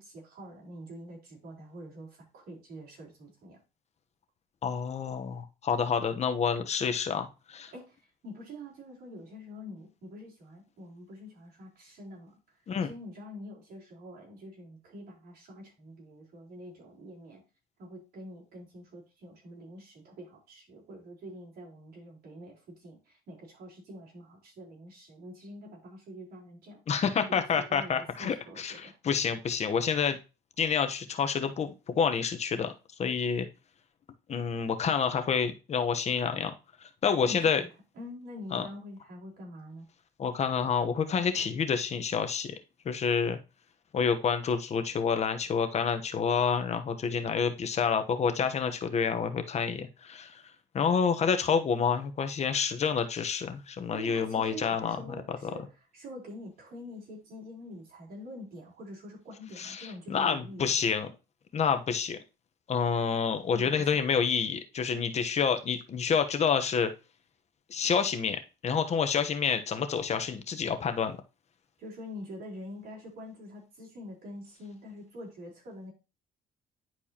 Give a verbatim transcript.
喜好了，那你就应该举报他，或者说反馈这件事儿怎么怎么样。哦，好的好的，那我试一试啊。哎，你不知道，就是说有些时候你你不是喜欢我们不是喜欢刷吃的吗？其实嗯，你知道，你有些时候就是你可以把它刷成，比如说是那种页面，它会跟你更新说最近有什么零食特别好吃，或者说最近在我们这种北美附近哪个超市进了什么好吃的零食，你其实应该把大数据抓成这样，会更提高你的兴趣，我觉得。不行不行，我现在尽量去超市都不不逛零食区的，所以嗯，我看了还会让我心痒痒。那我现在，嗯，那你一嗯，般会还会干嘛呢？我看看哈，我会看一些体育的新消息，就是我有关注足球啊、篮球啊、橄榄球啊，然后最近哪又有比赛了，包括我家乡的球队啊，我也会看一眼。然后还在炒股吗？关心一些时政的知识，什么又对呀，有贸易其实有战了，乱七的时候是八糟的。是会给你推那些基金理财的论点或者说是观点的，这种就有那不意思。行，那不行。嗯，我觉得那些东西没有意义，就是你得需要你你需要知道的是消息面，然后通过消息面怎么走向是你自己要判断的。就是说，你觉得人应该是关注他资讯的更新，但是做决策的那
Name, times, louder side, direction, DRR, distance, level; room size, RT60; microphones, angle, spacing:
voice 1, 0.0-3.6 7.7-12.3 12.8-17.4 17.8-26.8 27.2-29.0 37.2-37.7 38.0-39.9 53.9-60.9 63.5-63.9 71.8-75.9, equal, 65° right, -3 dB, 4.1 m, -45 dB
voice 2, 4.6-7.7 12.7-12.9 26.9-30.2 30.6-32.7 33.0-33.5 34.3-36.5 36.8-37.6 38.5-38.7 40.2-42.5 42.8-43.4 43.9-50.4 50.7-55.0 59.6-61.1 61.5-62.2 62.7-66.9 67.7-71.2, left 6 dB, 40° left, 8 dB, 1.0 m, -28 dB
10.0 x 4.6 x 2.9 m, 0.30 s
cardioid pair, 110°, 17 cm